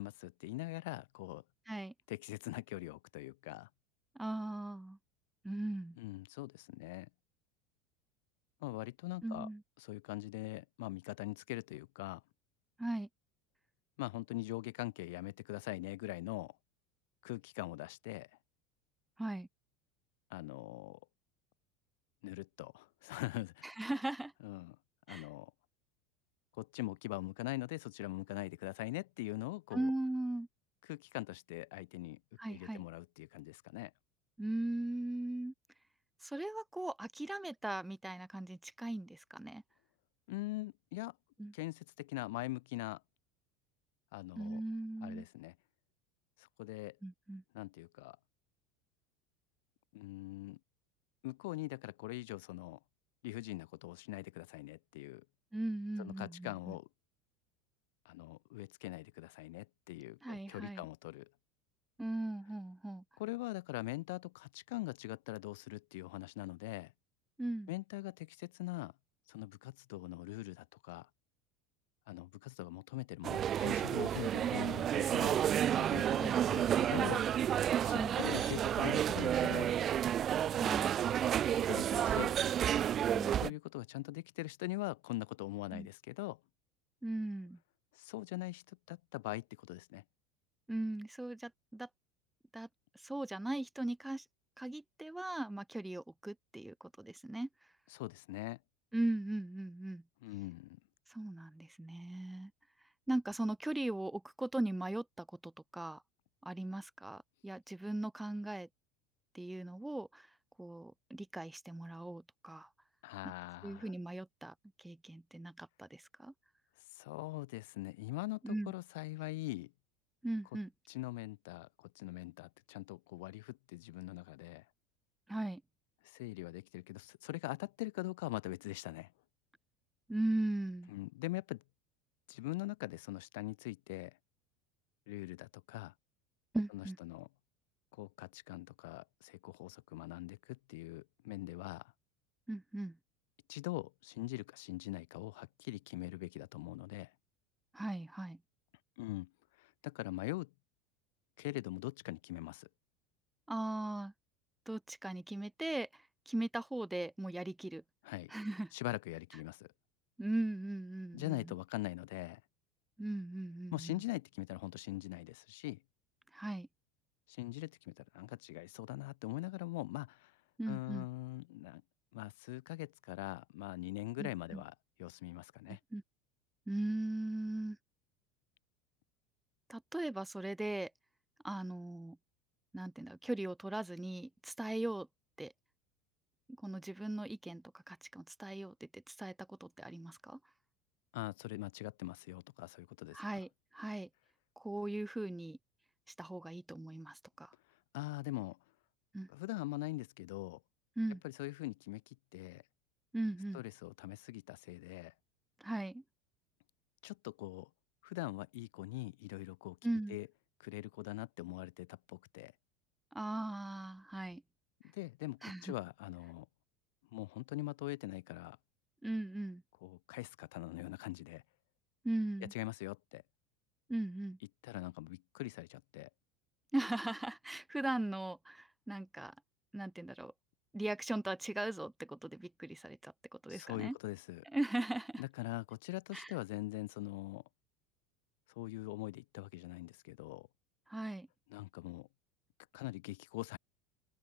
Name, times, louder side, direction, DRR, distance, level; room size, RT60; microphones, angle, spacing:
voice 1, 0.0-1.4 2.1-3.7 6.0-7.1 8.6-9.5 9.8-12.2 14.0-16.6 17.2-18.3 20.3-21.0 22.2-23.7 24.4-24.8 25.1-25.5 26.6-29.9 30.9-32.2 32.5-33.9 40.3-41.2 41.5-43.0 44.1-44.6 45.0-45.5 46.4-47.0 47.5-48.2 49.9-50.6 51.2-52.8 53.2-55.2 56.0-56.9 58.0-61.3 63.2-66.9 67.7-68.9 69.3-71.1 72.1-75.4 75.8-77.3 77.8-79.7 81.5-82.4 83.4-86.4 87.9-90.0 97.9-98.6 100.2-100.8 113.0-113.9 116.9-119.7 120.9-124.6 126.0-129.1 130.9-131.6 132.3-134.2 135.1-135.9 136.7-137.3 137.9-141.9 143.5-147.1 149.0-149.3 149.6-150.5 151.4-152.7 158.0-158.3 158.7-159.7 161.1-162.4 163.7-165.8 167.3-170.4 170.7-171.8 172.1-175.8 191.1-193.2 197.9-198.6 199.3-200.6 201.2-202.6 203.5-205.1 207.0-207.7 208.0-209.8 210.1-210.3 210.6-212.5 214.8-216.5 217.1-218.6 219.8-221.4 222.5-223.2 224.6-226.1 233.5-234.4 235.2-237.4 238.6-240.5 241.5-242.1 242.7-243.6, left 20 dB, 75° left, 2.4 m, -42 dB
voice 2, 4.1-5.0 5.4-6.0 9.2-9.6 12.8-13.1 19.2-19.5 23.6-24.3 25.1-25.3 29.7-30.5 32.4-32.8 34.4-35.5 36.2-39.6 41.4-41.5 44.4-45.2 47.0-47.4 55.5-56.8 60.2-60.9 62.0-63.0 67.4-67.7 76.2-76.4 77.9-78.2 80.6-81.0 83.0-83.5 85.7-85.9 87.0-87.6 90.7-91.9 92.5-92.7 92.9-94.2 94.6-97.5 98.9-100.0 101.1-102.5 103.1-106.0 106.4-108.7 109.3-110.3 110.6-112.7 113.6-116.3 118.4-118.7 120.2-120.7 125.3-125.6 130.1-130.9 136.5-137.0 142.5-143.0 147.7-148.4 153.5-154.1 154.7-157.8 158.3-158.7 160.2-161.5 163.0-164.0 166.3-166.7 170.6-171.1 174.2-174.6 175.7-176.0 176.7-177.8 179.7-180.9 181.4-182.2 182.7-185.1 185.4-185.5 186.6-190.4 193.1-194.1 194.6-195.6 196.2-197.5 199.1-199.3 201.0-201.2 203.1-203.6 205.6-206.0 209.8-210.2 213.1-214.4 215.4-215.7 219.0-219.6 222.0-222.5 223.9-224.4 226.7-229.3 229.7-230.3 230.7-234.0 234.5-235.2 236.1-236.3 240.9-241.3, right 1 dB, 5° right, 1.2 m, -39 dB
sound 1, 73.2-83.5, right 10 dB, 40° right, 0.7 m, -31 dB
open air
supercardioid pair, 105°, 0 cm